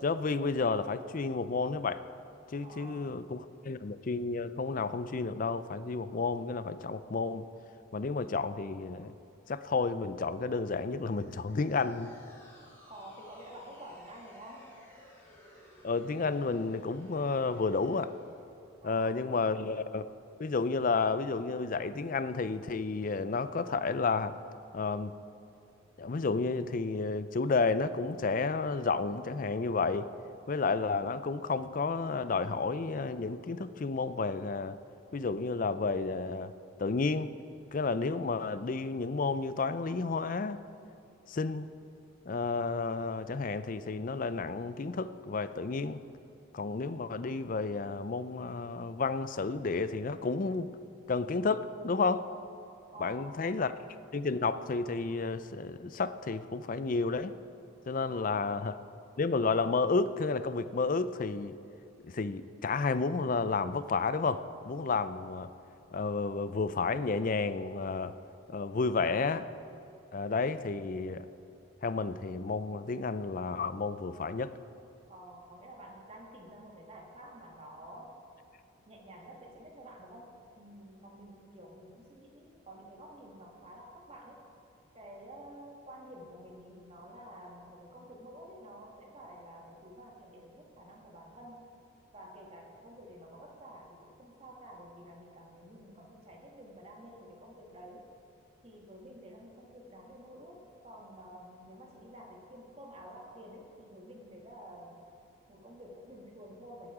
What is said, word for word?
Giáo viên bây giờ là phải chuyên một môn các bạn, chứ chứ cũng không thể nào mà chuyên, không có nào không chuyên được đâu, phải chuyên một môn, nghĩa là phải chọn một môn. Mà nếu mà chọn thì chắc thôi mình chọn cái đơn giản nhất là mình chọn tiếng Anh. Ờ, tiếng Anh mình cũng uh, vừa đủ ạ. À. Ờ, nhưng mà uh, ví dụ như là ví dụ như dạy tiếng Anh thì thì nó có thể là uh, ví dụ như thì chủ đề nó cũng sẽ rộng chẳng hạn như vậy, với lại là nó cũng không có đòi hỏi những kiến thức chuyên môn về uh, ví dụ như là về uh, tự nhiên. Cái là nếu mà đi những môn như toán, lý, hóa, sinh uh, chẳng hạn thì thì nó lại nặng kiến thức về tự nhiên. Còn nếu mà đi về uh, môn uh, văn, sử, địa thì nó cũng cần kiến thức, đúng không? Bạn thấy là chương trình học thì thì uh, sách thì cũng phải nhiều đấy. Cho nên là nếu mà gọi là mơ ước, cái là công việc mơ ước thì thì cả hai muốn là làm vất vả, đúng không? Muốn làm uh, vừa phải nhẹ nhàng, uh, uh, vui vẻ. Uh, đấy thì theo mình thì môn tiếng Anh là môn vừa phải nhất. Ờ, có nghĩa là bạn đang tìm ra một cái giải pháp mà nó nhẹ nhàng nhất, dễ chịu nhất cho bạn, đúng không? Ừ, mà mình kiểu mình cũng suy nghĩ có những cái góc nhìn nó khá là khác bạn ấy. Cái uh, quan điểm của mình thì nó là một cái công việc mơ ước nó sẽ phải là thứ mà thể hiện hết khả năng của bản thân, và kể cả cái công việc đấy nó có vất vả thì cũng không sao cả, bởi vì là mình cảm thấy mình có thể cháy hết mình và đam mê với cái công việc đấy. Thì với mình đấy là một công việc đáng để mơ ước. Còn uh, nếu mà chỉ đi làm để kiếm cơm áo gạo tiền ấy thì với mình đấy là một công việc cũng bình thường thôi.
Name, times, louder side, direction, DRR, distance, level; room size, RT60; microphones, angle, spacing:
voice 1, 0.0-2.0 2.5-7.5 7.9-9.1 9.5-12.1 15.8-18.1 18.8-20.0 20.4-24.4 24.7-25.1 26.0-30.1 30.5-34.8 35.1-36.5 36.8-37.3 37.7-40.6 41.3-41.7 42.3-46.0 46.5-50.7 51.1-52.2 53.0-53.7 54.1-57.3 57.9-58.7 59.2-61.5 62.0-65.5 65.9-68.1 68.5-69.5 70.1-71.3 71.8-74.5, left 4 dB, 40° left, 13 dB, 0.4 m, -31 dB
voice 2, 2.6-3.0 12.9-14.6 18.8-19.2 52.9-53.4 58.0-58.4 75.1-78.1 78.9-80.3 80.6-84.4 84.9-91.6 92.1-98.0 98.6-105.0 105.5-106.9, right 1 dB, 30° right, 0 dB, 1.9 m, -50 dB
sound 1, 11.0-18.4, left 1 dB, 10° left, 2.7 m, -57 dB
19.0 x 8.2 x 4.9 m, 2.8 s
head